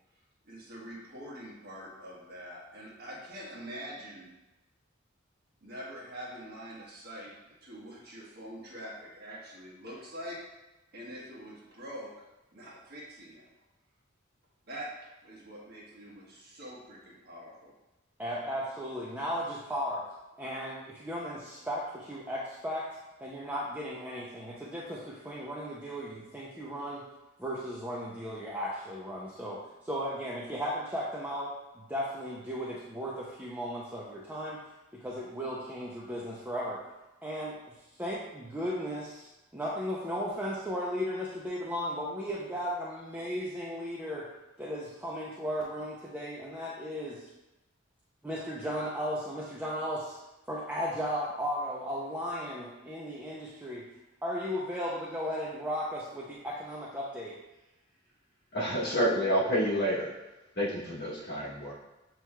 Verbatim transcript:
is the reporting part of that. And I can't imagine never having line of sight to what your phone traffic actually looks like, and if it was broke, not fixing it. That is what makes Numa so freaking powerful. Absolutely. Knowledge is power. And if you don't inspect what you expect, then you're not getting anything. It's a difference between running the dealer you think you run versus running the dealer you actually run. So, so again, if you haven't checked them out, definitely do it. It's worth a few moments of your time because it will change your business forever. And thank goodness, nothing with no offense to our leader, Mister David Long, but we have got an amazing leader that has come into our room today, and that is Mister John Ellis. And Mister John Ellis from Agile Auto, a lion in the industry. Are you available to go ahead and rock us with the economic update? Uh, certainly, I'll pay you later. Thank you for those kind words.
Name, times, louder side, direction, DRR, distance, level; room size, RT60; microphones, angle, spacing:
voice 1, 0.4-4.3 5.6-10.4 10.9-12.2 12.5-13.5 14.7-17.7, equal, 50° right, -4 dB, 1.2 m, -44 dB
voice 2, 18.2-20.1 20.4-22.9 23.2-27.0 27.4-31.5 31.9-34.6 34.9-36.8 37.2-37.6 38.0-44.3 44.6-47.3 48.2-50.2 50.5-53.8 54.2-57.3, equal, 10° right, -6 dB, 0.5 m, -35 dB
voice 3, 58.5-60.1 60.5-61.7, equal, 55° left, -5 dB, 1.4 m, -28 dB
7.1 x 3.0 x 2.2 m, 1.0 s
head